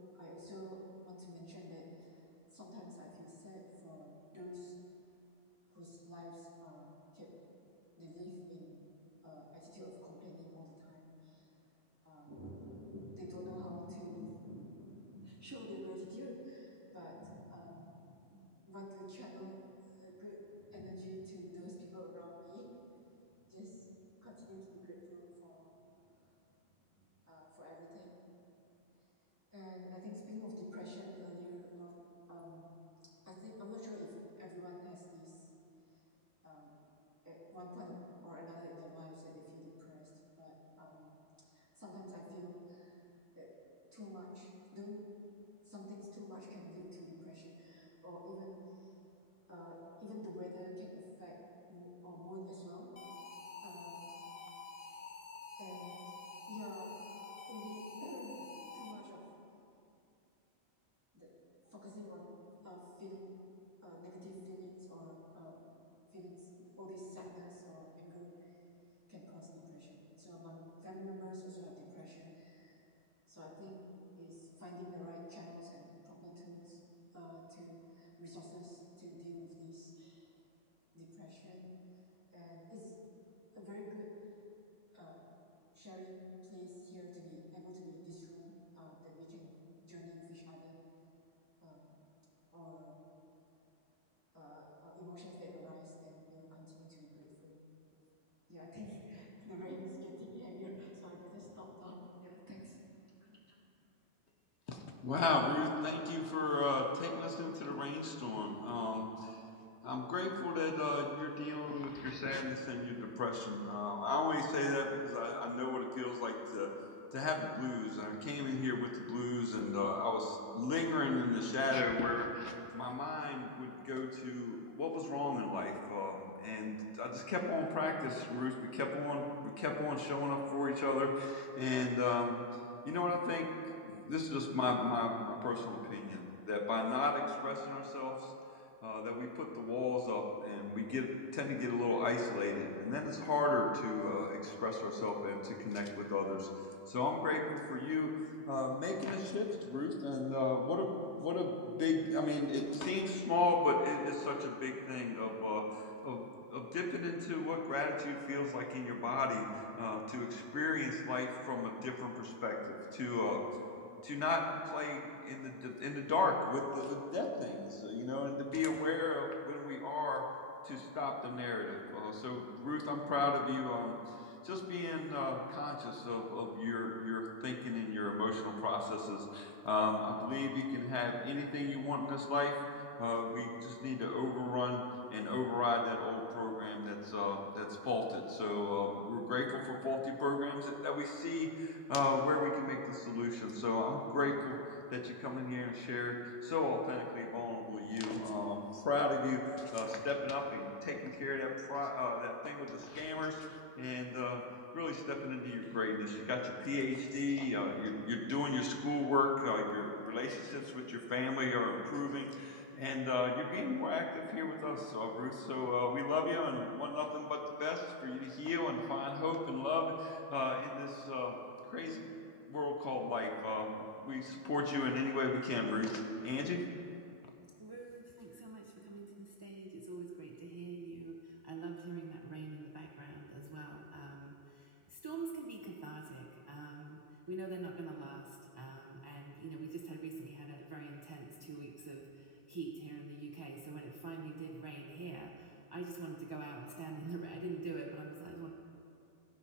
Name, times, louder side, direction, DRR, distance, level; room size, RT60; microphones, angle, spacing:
voice 1, 0.1-4.7 5.7-7.3 8.0-8.9 9.2-11.6 12.0-26.5 27.0-28.2 29.5-32.0 32.3-32.7 33.2-35.5 35.9-36.0 36.4-36.7 37.2-38.0 38.2-40.1 40.4-41.1 41.4-43.0 43.3-43.5 43.9-45.0 45.6-49.0 49.5-51.4 51.7-52.9 53.6-54.1 54.8-55.0 55.6-56.0 56.5-56.9 57.5-59.2 61.1-61.3 61.6-62.3 62.6-63.3 63.8-65.6 66.1-66.5 66.8-68.7 69.1-72.9 73.3-73.9 74.2-76.8 77.1-80.4 80.9-82.1 82.3-82.9 83.5-84.1 84.9-85.2 85.7-89.5 89.8-90.7 91.6-92.0 92.5-92.9 94.3-97.6 98.5-102.8 103.2-103.5, left 1 dB, 15° right, -7 dB, 2.3 m, -50 dB
sound 1, 53.0-59.2, left 4 dB, 45° left, 0.5 m, -49 dB
voice 2, 104.7-109.4 109.8-116.7 117.1-132.6 132.9-133.5 133.8-138.3 138.8-163.4 164.0-170.2 170.6-182.5 183.0-184.8 185.1-194.6 194.9-196.2 196.4-204.4 204.7-221.4 221.7-222.0 222.5-226.6, left 3 dB, 65° left, 3 dB, 1.1 m, -36 dB
voice 3, 227.6-248.5, right 3 dB, 40° right, -1 dB, 0.3 m, -46 dB
16.0 x 5.6 x 4.1 m, 2.7 s
omnidirectional pair, 1.2 m